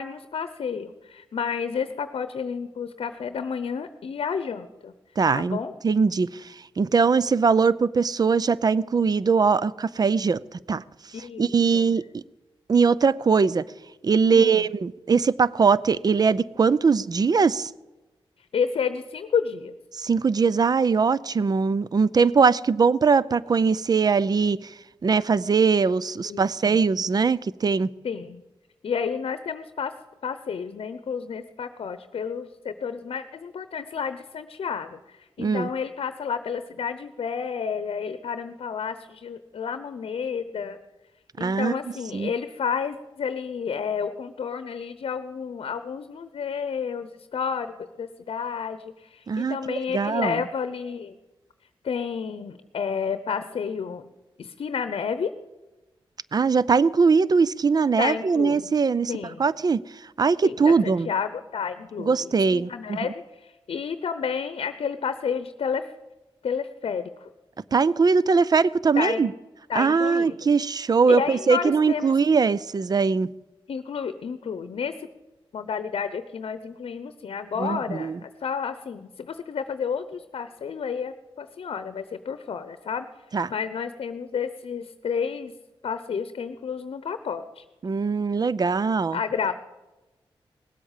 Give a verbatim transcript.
nos passeios, mas esse pacote ele inclui o café da manhã e a janta, tá Tá, bom? entendi. Então, esse valor por pessoa já está incluído o, o café e janta, tá? Isso. E, e outra coisa, Hum. ele, esse pacote, ele é de quantos dias? Esse é de cinco dias. Cinco dias, ai, ótimo. Um, um tempo, acho que bom para para conhecer ali, né? Fazer os, os passeios, né? Que tem. Sim. E aí nós temos pas- passeios, né, inclusos nesse pacote, pelos setores mais importantes lá de Santiago. Então Hum, ele passa lá pela Cidade Velha, ele para no Palácio de La Moneda. ah, Então, assim, sim. ele faz ali é, o contorno ali de algum- alguns museus históricos da cidade. E Ah, que também ele legal. leva ali, tem é, passeio esqui na neve, Ah, já está incluído o esqui na tá neve incluso. nesse, nesse Sim. pacote? Ai, que Sim, para tudo. Santiago está incluso esqui Gostei. na Uhum. neve e também aquele passeio de tele, teleférico. Tá incluído o teleférico Está também? tá Ah, incluído. que show! E Eu aí pensei que nós não temos, incluía esses aí. inclui, inclui. Nesse modalidade aqui nós incluímos sim. Agora, Uhum. é só assim, se você quiser fazer outros passeios, aí é com a senhora, vai ser por fora, sabe? Tá. Mas nós temos esses três passeios que é incluso no pacote. Hum, legal. A, gra-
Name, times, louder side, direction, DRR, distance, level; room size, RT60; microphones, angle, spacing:
voice 1, 0.0-4.9 5.3-5.7 11.1-11.9 14.3-14.7 18.4-19.7 26.3-26.8 28.0-28.4 28.8-29.9 30.2-40.8 41.4-51.2 51.8-54.1 54.4-55.3 58.0-58.7 59.1-59.5 60.4-65.9 66.4-67.3 69.0-69.3 69.7-70.4 71.1-72.2 73.7-75.1 75.5-83.1 83.5-85.5 85.8-87.6 89.1-89.5, left 6 dB, 70° left, 11 dB, 0.8 m, -31 dB
voice 2, 5.2-5.6 5.8-10.4 10.7-10.8 11.2-12.2 12.7-13.7 14.0-17.7 19.9-24.7 25.0-27.9 35.4-35.7 41.4-41.7 42.1-42.3 49.3-50.4 56.3-59.1 59.4-59.8 60.2-61.1 62.0-63.0 67.7-69.3 69.7-73.3 77.6-78.2 83.3-83.5 87.8-89.2, right 5 dB, 45° right, 19 dB, 0.5 m, -21 dB
18.5 x 8.2 x 7.3 m, 1.1 s
cardioid pair, 70°, 10 cm